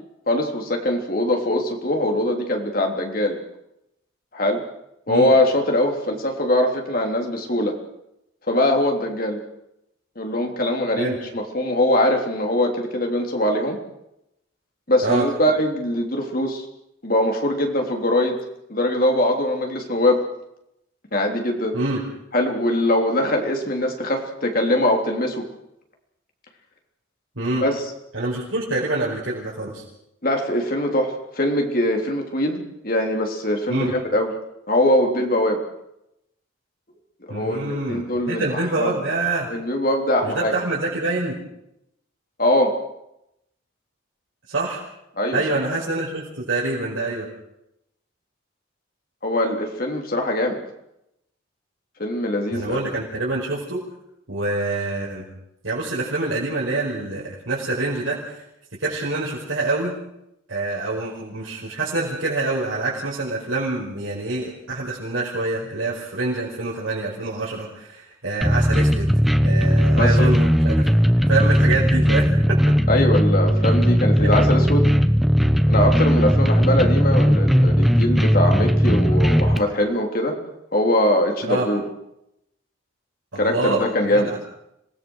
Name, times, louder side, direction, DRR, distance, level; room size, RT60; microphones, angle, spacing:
voice 1, 0.3-3.4 4.3-4.6 5.1-7.7 8.5-9.4 10.2-13.8 14.9-16.7 17.0-18.4 18.7-20.2 21.1-21.8 22.3-25.4 27.6-27.7 30.2-34.3 34.7-35.6 37.3-39.0 39.5-40.5 42.4-42.7 45.2-45.6 49.2-50.7 52.0-53.0 69.9-70.3 72.9-74.9 75.7-80.4 80.7-81.8 83.4-84.4, left 1 dB, 45° left, 2 dB, 3.5 m, -22 dB
voice 2, 28.1-29.8 33.7-33.9 37.3-39.5 40.2-41.4 44.5-44.8 45.3-47.3 52.5-53.8 54.3-55.2 55.6-58.2 58.8-60.0 60.5-70.9 71.2-72.7 74.2-74.3 81.4-81.7 83.3-84.5, right 2 dB, 85° right, -5 dB, 5.2 m, -26 dB
sound 1, 68.4-79.6, equal, ahead, 1.1 m, -17 dB
26.5 x 18.5 x 6.4 m, 0.85 s
head